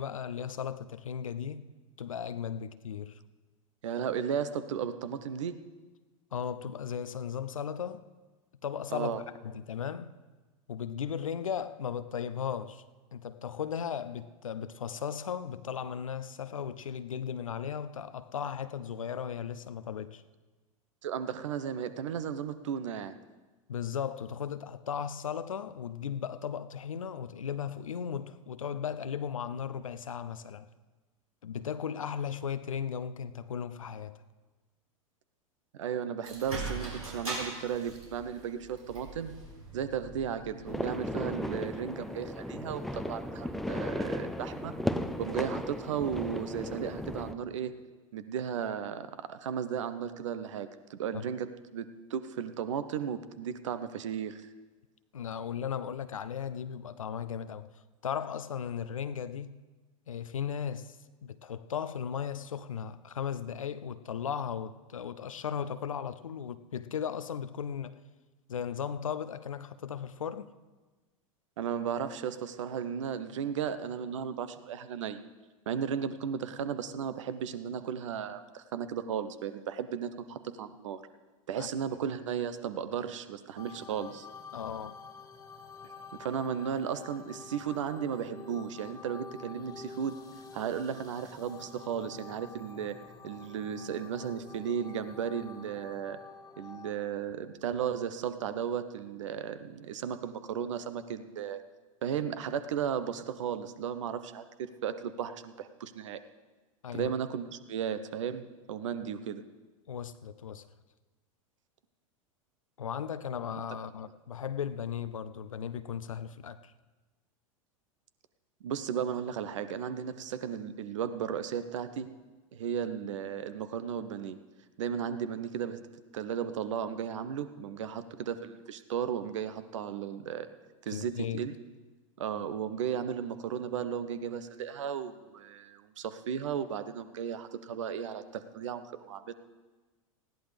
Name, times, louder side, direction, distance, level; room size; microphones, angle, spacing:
voice 1, 0.0-1.7 2.0-3.2 6.3-8.1 8.6-9.2 9.4-10.1 10.7-12.8 13.1-20.2 23.7-30.7 31.4-34.2 51.1-51.3 55.1-57.7 58.0-59.6 60.1-61.0 61.2-68.0 68.5-70.5 81.6-81.7 84.5-84.9 106.8-107.1 109.9-110.7 112.8-116.7 130.9-131.4, left 8 dB, 70° left, 0.7 m, -36 dB
voice 2, 3.8-5.6 8.9-9.2 21.0-23.2 35.7-39.3 39.7-44.7 45.2-47.7 48.1-54.4 71.6-75.2 75.7-81.0 81.5-84.3 86.2-90.1 90.5-93.0 93.2-96.2 96.6-101.6 102.0-106.2 106.9-109.4 118.6-122.1 122.5-124.4 124.8-125.8 126.1-130.5 130.8-131.5 132.2-139.3, right 8 dB, 60° right, 1.0 m, -35 dB
sound 1, 36.2-41.6, right 3 dB, 90° right, 4.6 m, -41 dB
sound 2, 40.7-47.3, left 1 dB, ahead, 0.7 m, -35 dB
sound 3, 83.6-96.9, left 4 dB, 20° left, 1.9 m, -49 dB
20.0 x 16.0 x 3.4 m
figure-of-eight pair, 85°, 18 cm